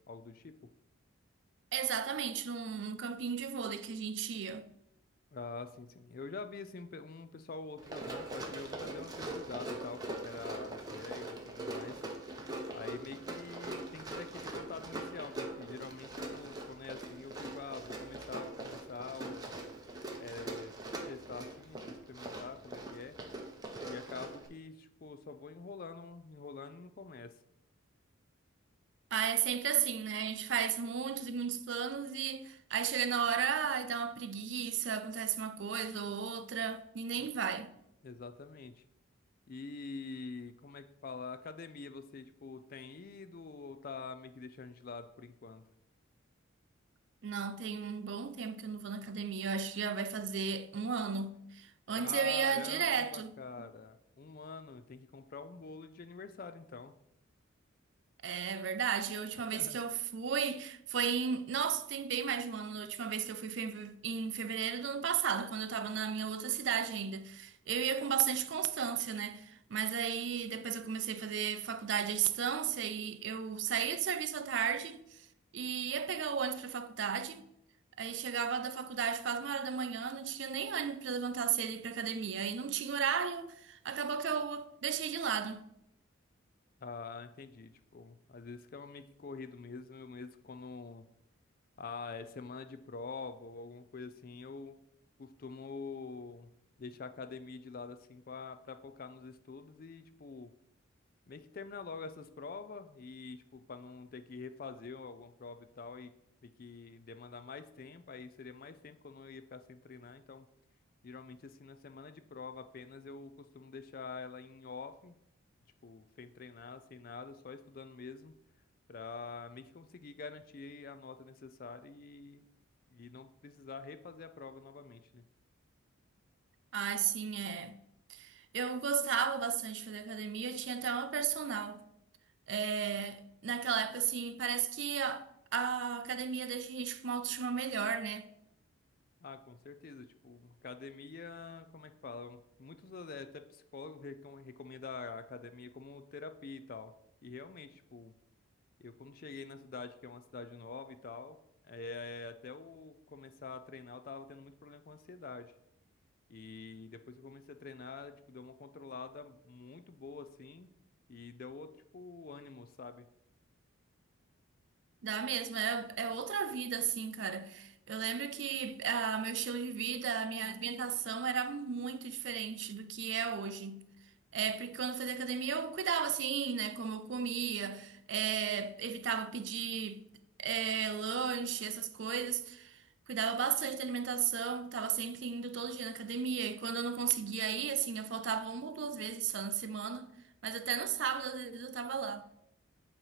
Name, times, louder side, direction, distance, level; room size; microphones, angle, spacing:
voice 1, 0.1-0.7 5.3-12.0 12.7-19.5 20.2-20.7 21.1-23.2 23.8-27.4 38.0-38.8 39.5-45.6 51.9-56.9 59.5-59.8 86.8-91.1 91.8-94.8 95.2-96.5 96.8-100.5 101.3-106.1 106.4-110.5 111.0-115.2 115.8-118.3 118.9-122.5 122.9-125.3 139.2-146.9 147.2-148.1 148.8-151.4 151.6-155.5 156.3-160.7 161.1-163.1, left 4 dB, 40° left, 0.4 m, -46 dB
voice 2, 1.7-4.7 29.1-37.7 47.2-53.3 58.2-75.2 75.5-77.5 78.0-85.6 126.7-127.8 128.1-131.8 132.5-135.3 135.5-138.3 165.0-173.9 174.3-180.0 180.4-182.8 183.1-190.1 190.4-192.3, right 7 dB, 55° right, 0.4 m, -34 dB
Run, 7.8-24.5, right 1 dB, 20° right, 0.7 m, -42 dB
8.2 x 3.0 x 5.6 m
head